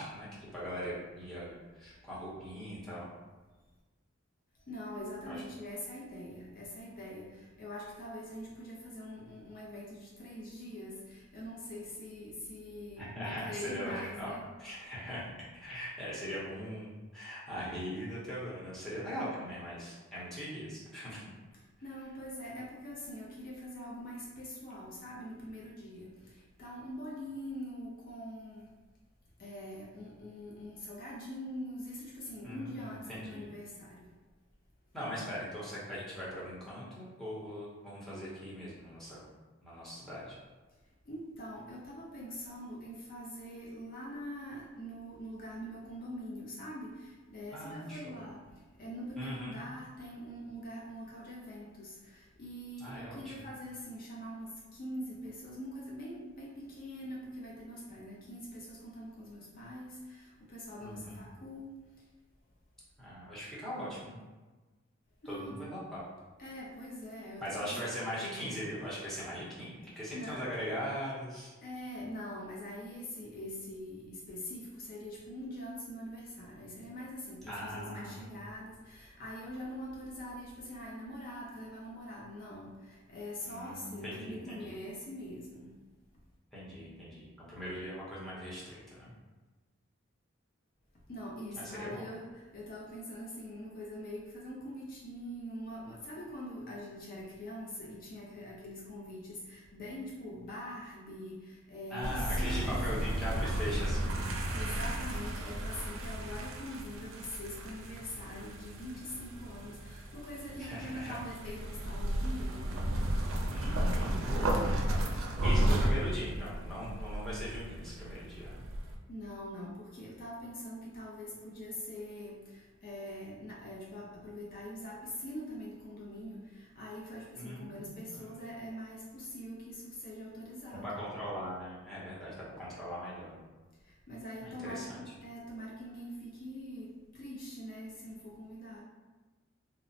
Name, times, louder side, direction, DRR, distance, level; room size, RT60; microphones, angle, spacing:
voice 1, 0.0-3.1 5.3-5.4 13.0-14.3 14.6-21.3 32.4-33.5 34.9-39.3 39.6-40.4 47.5-48.2 49.2-49.6 52.8-53.3 60.8-61.2 63.0-64.2 65.3-66.1 67.4-71.5 77.5-78.4 83.4-84.8 86.5-89.1 91.6-92.0 101.9-104.2 110.6-111.2 113.5-118.6 127.3-128.2 130.8-133.4 134.4-135.0, equal, ahead, -9 dB, 0.8 m, -40 dB
voice 2, 4.7-14.4 21.5-28.7 29.4-34.1 41.1-62.1 65.2-65.7 66.4-67.7 70.1-70.4 71.6-85.7 91.1-103.1 104.5-112.7 119.1-131.0 133.7-138.8, equal, 45° left, -4 dB, 0.4 m, -44 dB
sound 1, 102.0-119.0, right 1 dB, 90° right, 0.4 m, -33 dB
2.9 x 2.0 x 2.7 m, 1.2 s
head